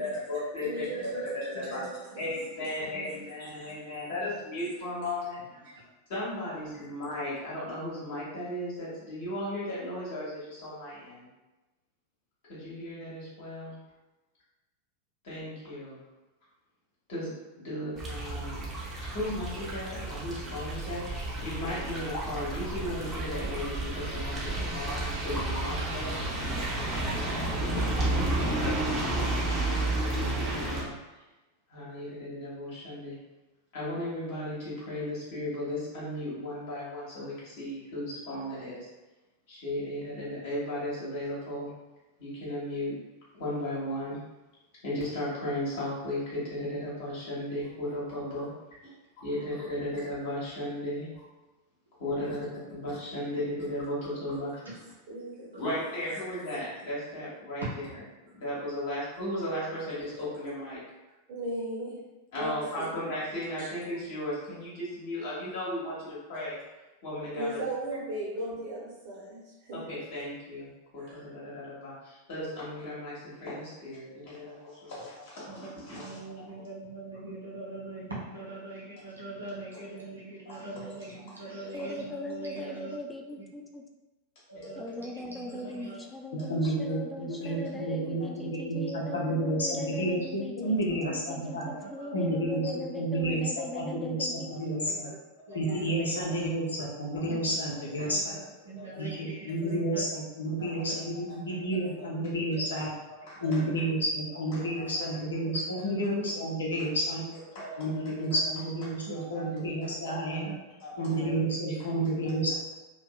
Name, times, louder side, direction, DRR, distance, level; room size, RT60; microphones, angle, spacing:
voice 1, 0.0-0.7 1.2-1.3 1.6-1.8 2.2-5.4 6.1-11.3 12.5-13.7 15.2-16.0 17.1-17.3 17.6-18.7 19.0-26.2 27.5-31.0 31.7-33.1 33.7-38.9 39.5-41.7 42.2-42.9 43.4-44.2 44.8-48.5 48.8-51.2 52.0-54.6 55.6-57.9 58.3-60.8 62.3-66.6 67.0-67.6 69.9-76.5 80.5-80.8 82.5-82.6 84.6-84.8 85.6-85.7 86.4-86.7 91.7-91.8 94.8-94.9 95.5-95.7 97.1-97.2 100.6-100.7 101.8-101.9 103.2-103.6 104.5-104.9 105.8-105.9 107.5-108.4 109.1-109.4 110.0-110.2 110.8-111.1 111.7-111.8, left 1 dB, 55° left, -9 dB, 1.0 m, -36 dB
voice 2, 0.6-2.7 3.4-3.5 4.5-5.0 54.6-54.8 55.1-56.2 61.3-62.0 62.4-63.1 63.6-63.7 67.2-69.8 71.0-71.3, right 1 dB, 50° right, -5 dB, 1.0 m, -38 dB
voice 3, 1.5-1.9 2.9-3.2 5.5-5.8 49.3-49.4 52.0-52.7 57.6-57.7 75.5-83.0 83.4-83.5 84.5-86.0 91.8-92.5 95.0-95.2 95.5-96.1 97.3-97.5 98.1-98.4 98.6-100.0 100.6-101.0 102.0-102.2 102.5-102.6 103.4-104.0 105.4-105.6 109.1-109.2 109.6-109.7 110.4-110.6 111.1-111.4, right 2 dB, 75° right, -5 dB, 0.7 m, -43 dB
sound 1, 18.0-30.8, right 2 dB, 20° right, 0.7 m, -31 dB
voice 4, 81.7-83.8 84.8-94.5, left 2 dB, 10° left, 1 dB, 0.3 m, -39 dB
voice 5, 86.5-91.7 92.1-95.1 95.5-98.3 99.0-102.9 103.4-107.3 107.8-110.5 111.0-112.6, right 1 dB, 70° left, -3 dB, 0.6 m, -30 dB
2.6 x 2.3 x 2.3 m, 1.1 s
figure-of-eight pair, 90°, 0 cm